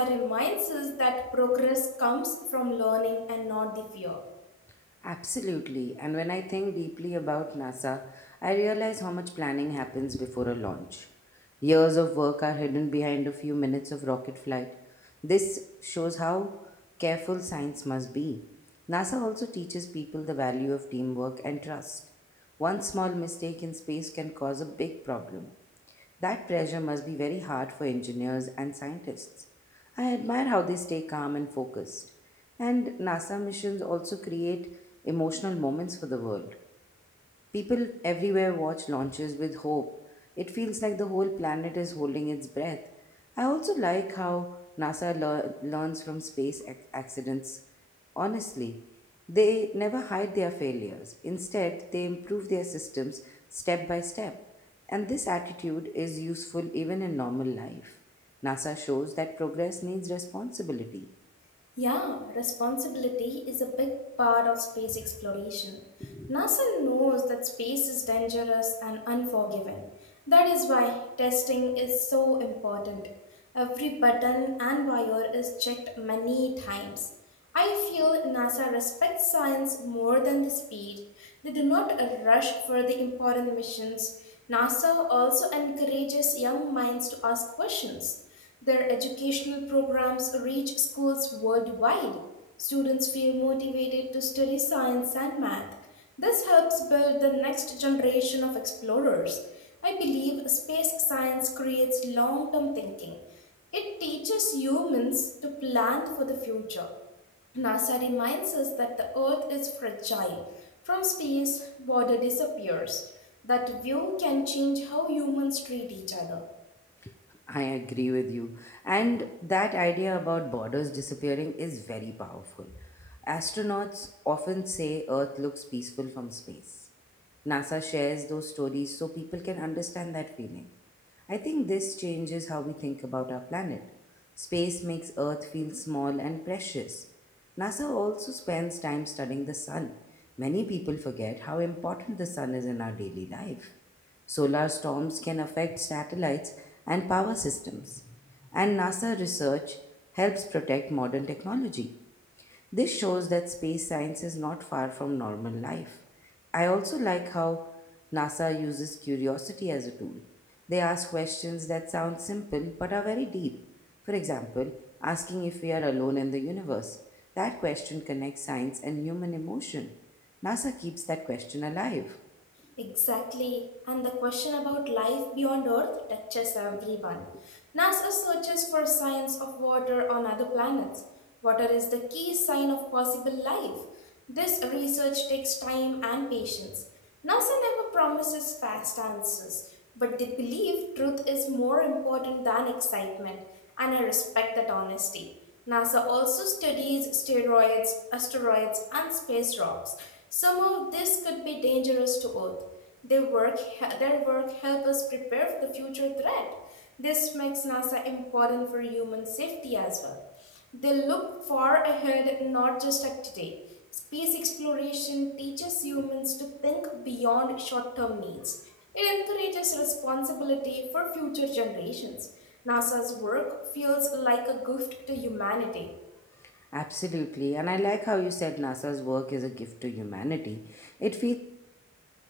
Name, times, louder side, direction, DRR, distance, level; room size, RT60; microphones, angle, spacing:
voice 1, 0.0-4.2 61.8-65.8 66.3-69.8 70.3-73.0 73.5-77.0 77.5-84.1 84.5-88.1 88.6-92.2 92.6-95.7 96.2-99.4 99.8-103.2 103.7-106.9 107.5-110.4 110.9-113.0 113.4-116.4 172.8-180.9 181.4-183.7 184.3-186.7 187.2-189.6 190.0-193.4 193.8-195.3 195.7-202.6 203.0-206.5 207.0-210.2 210.7-213.5 214.1-218.5 218.9-222.2 222.6-223.5 223.7-225.9, left 2 dB, 70° left, 2 dB, 3.1 m, -27 dB
voice 2, 5.0-11.1 11.6-14.7 15.2-16.5 17.0-18.4 18.9-22.0 22.6-25.5 26.2-29.3 30.0-32.0 32.6-34.7 35.0-36.5 37.5-39.9 40.4-42.8 43.4-47.6 48.2-48.8 49.3-54.4 54.9-58.0 58.4-61.1 66.0-66.3 117.0-117.1 117.5-122.7 123.0-126.6 127.5-130.7 131.3-133.8 134.4-137.0 137.6-139.9 140.4-143.7 144.3-148.0 148.5-149.8 150.1-151.9 152.5-156.0 156.5-157.7 158.1-160.2 160.7-163.6 164.1-164.8 165.0-167.0 167.4-169.9 170.4-172.2 226.7-231.4, left 1 dB, 10° left, 8 dB, 0.7 m, -31 dB
13.0 x 9.7 x 9.3 m, 0.96 s
head